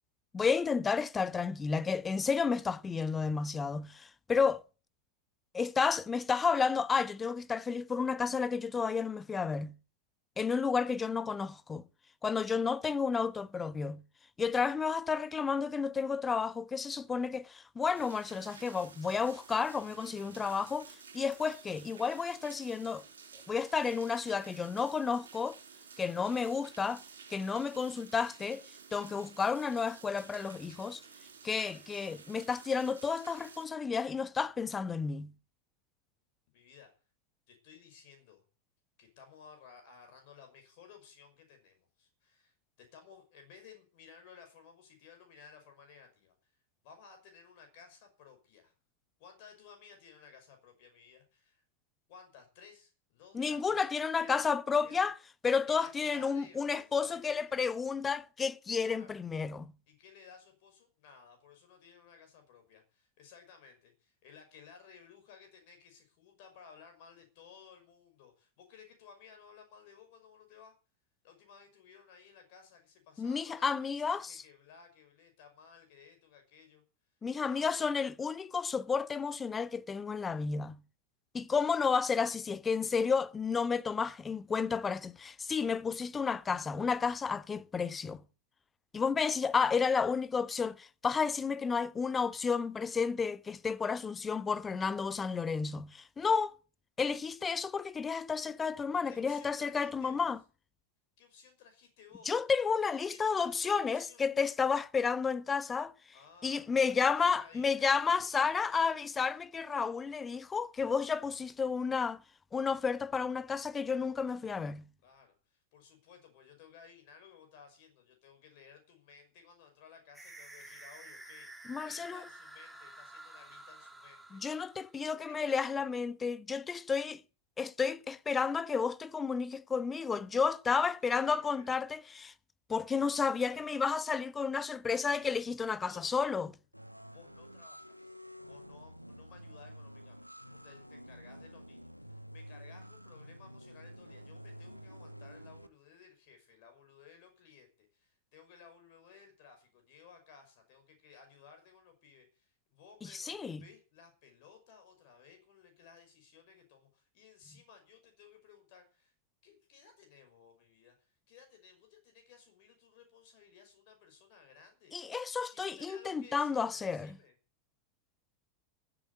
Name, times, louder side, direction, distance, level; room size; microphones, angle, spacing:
voice 1, 0.3-4.6 5.5-9.7 10.4-11.8 12.2-14.0 14.4-23.0 23.5-25.6 26.0-27.0 27.3-28.6 28.9-31.0 31.4-35.3 53.3-55.1 55.4-59.7 73.2-74.2 77.2-80.8 81.3-88.2 88.9-96.5 97.0-100.4 102.2-105.9 106.4-112.2 112.5-114.8 121.7-122.2 124.3-127.2 127.6-132.3 132.7-136.5 153.0-153.6 164.9-167.2, left 5 dB, 15° left, 0.9 m, -31 dB
sound 1, 17.9-33.7, right 6 dB, 70° right, 4.2 m, -53 dB
voice 2, 36.5-36.9 37.5-38.4 39.0-46.3 46.8-48.7 49.2-51.6 52.1-54.4 54.8-55.0 55.7-57.6 58.8-59.2 59.9-70.7 71.2-76.8 77.4-77.7 98.9-100.3 101.2-102.4 102.8-104.2 106.1-109.3 115.0-124.7 125.0-125.9 131.0-131.8 133.3-133.6 134.8-135.2 135.8-136.2 137.1-159.1 159.4-167.3, left 6 dB, 50° left, 5.6 m, -57 dB
sound 2, 120.1-125.1, right 1 dB, ahead, 2.9 m, -51 dB
sound 3, 136.7-145.7, equal, 90° left, 0.9 m, -49 dB
15.5 x 8.2 x 8.1 m
figure-of-eight pair, 90°, 0 cm